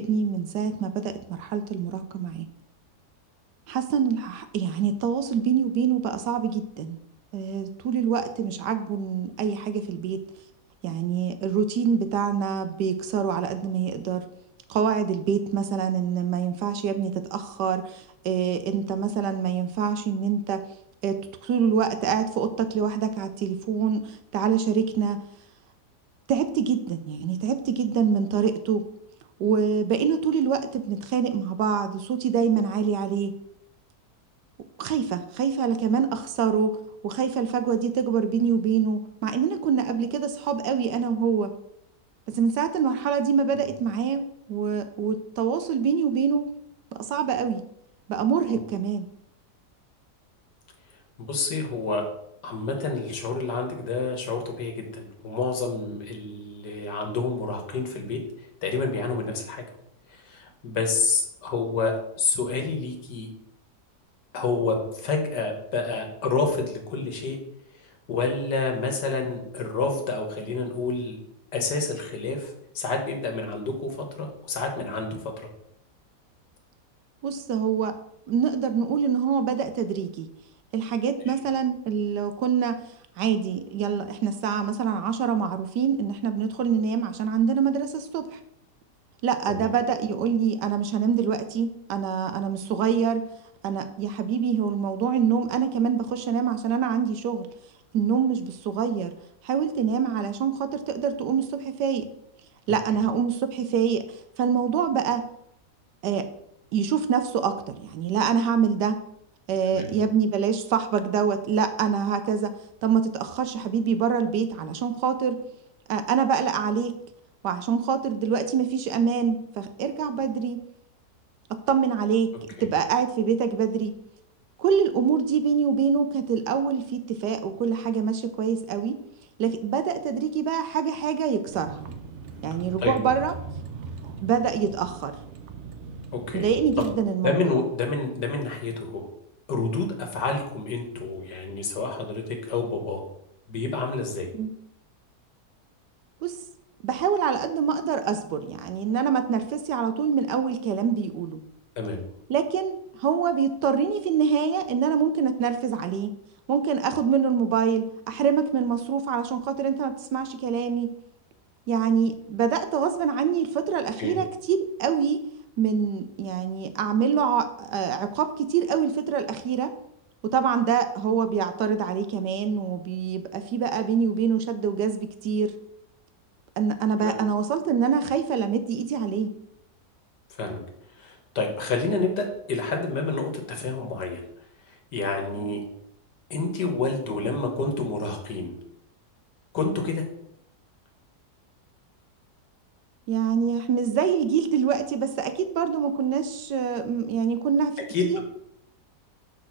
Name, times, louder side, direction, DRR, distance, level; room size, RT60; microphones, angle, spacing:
voice 1, 0.0-2.5 3.7-7.0 7.3-10.2 10.8-14.2 14.7-20.6 21.0-25.2 26.3-28.8 29.4-33.3 34.8-41.5 42.3-46.5 46.9-47.6 48.1-49.1 77.2-78.0 78.3-80.3 80.7-82.8 83.2-88.4 89.2-93.2 93.6-97.5 97.9-99.1 99.4-102.1 102.7-104.0 104.4-105.2 106.0-106.3 106.7-109.0 109.5-112.5 112.8-115.4 115.9-117.0 117.4-120.6 121.5-122.3 122.6-124.0 124.6-129.0 129.4-131.9 132.4-133.3 134.2-135.1 136.3-137.6 144.3-144.5 146.2-146.4 146.8-151.4 152.3-156.1 156.5-160.9 161.7-165.2 165.6-169.7 170.2-175.5 176.6-179.3 193.1-198.2, right 7 dB, 90° right, 10 dB, 1.3 m, -25 dB
voice 2, 51.2-52.0 52.4-59.6 60.1-63.3 64.3-67.4 67.8-71.2 71.5-75.5 89.5-89.7 109.7-109.9 132.8-132.9 136.1-136.5 137.2-139.1 139.5-143.0 143.5-144.3 151.8-152.0 164.0-164.2 177.0-177.2 180.3-180.6 180.9-184.2 184.7-185.6 186.3-188.5 189.5-190.1 197.9-198.2, left 3 dB, 85° left, 4 dB, 1.9 m, -28 dB
Vehicle, 131.5-136.9, right 5 dB, 60° right, 0.8 m, -39 dB
6.2 x 4.4 x 5.9 m, 0.76 s
omnidirectional pair, 1.8 m